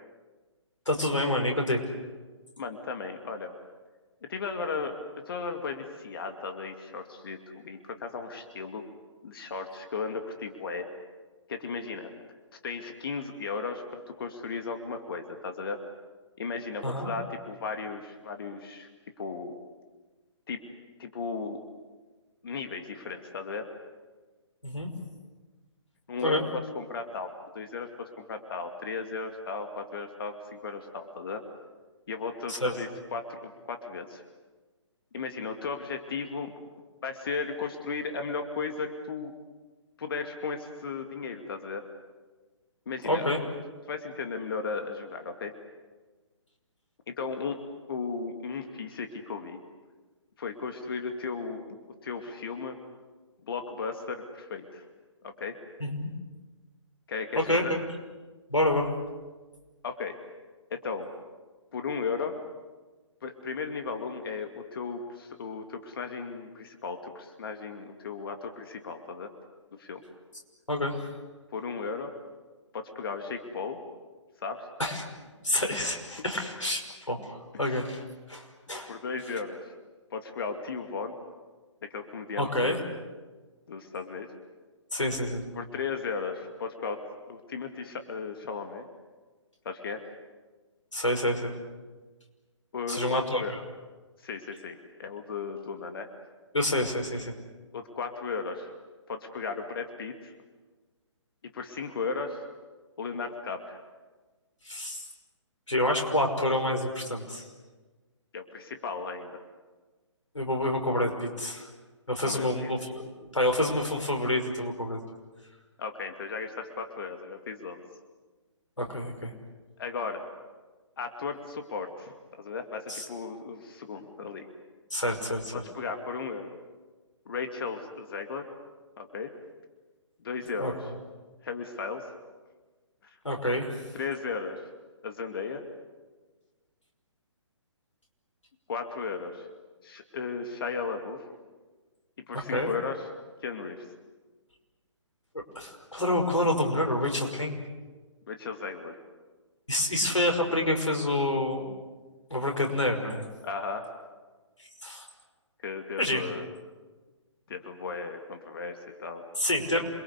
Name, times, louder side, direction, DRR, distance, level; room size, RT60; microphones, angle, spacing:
voice 1, 0.9-1.8 16.8-17.1 24.6-24.9 26.2-26.4 32.5-32.8 43.0-43.4 55.8-56.1 57.3-57.8 58.5-58.9 70.7-71.1 74.8-75.0 75.4-78.0 78.3-78.9 82.4-82.8 84.9-85.4 90.9-91.5 92.9-93.4 96.5-97.3 104.7-105.0 105.7-107.4 110.3-111.7 112.1-112.8 113.2-115.0 118.8-119.3 122.9-123.1 124.9-125.5 130.6-130.7 133.2-133.7 142.3-142.7 145.6-147.6 149.7-151.7 152.3-153.3 154.8-155.1 156.0-156.2 159.4-159.9, left 1 dB, 80° left, 3 dB, 5.7 m, -28 dB
voice 2, 2.6-3.5 4.3-8.8 9.2-10.9 11.5-12.1 12.6-15.8 16.4-18.9 19.2-19.6 20.5-20.6 21.0-21.6 22.4-23.7 26.1-31.4 32.1-34.2 35.1-36.5 37.0-39.3 40.0-41.9 42.9-43.5 43.9-45.5 47.1-47.6 47.9-49.6 50.4-51.7 52.0-52.8 53.5-54.8 55.2-55.6 57.1-57.7 59.8-60.2 60.7-61.1 61.7-62.3 63.2-69.3 69.8-70.0 71.5-72.1 72.7-73.8 74.4-74.7 75.7-75.9 77.6-77.7 78.9-79.7 80.1-81.2 81.9-82.9 83.7-84.3 85.6-87.0 87.3-88.8 89.6-90.0 92.7-93.5 94.2-96.1 97.7-98.7 99.1-100.3 101.5-102.4 103.0-103.8 108.3-109.4 112.2-112.7 115.8-117.8 119.8-120.3 121.0-124.5 125.5-126.6 127.3-128.5 129.0-129.3 130.2-130.9 131.4-132.0 133.0-133.1 133.9-134.6 135.0-135.6 138.7-139.5 139.8-141.2 142.3-143.1 143.4-143.8 148.3-149.0 153.4-153.8 155.6-156.5 157.5-159.2, left 5 dB, 50° left, 6 dB, 2.4 m, -35 dB
28.0 x 23.0 x 8.3 m, 1.3 s
figure-of-eight pair, 135°, 16 cm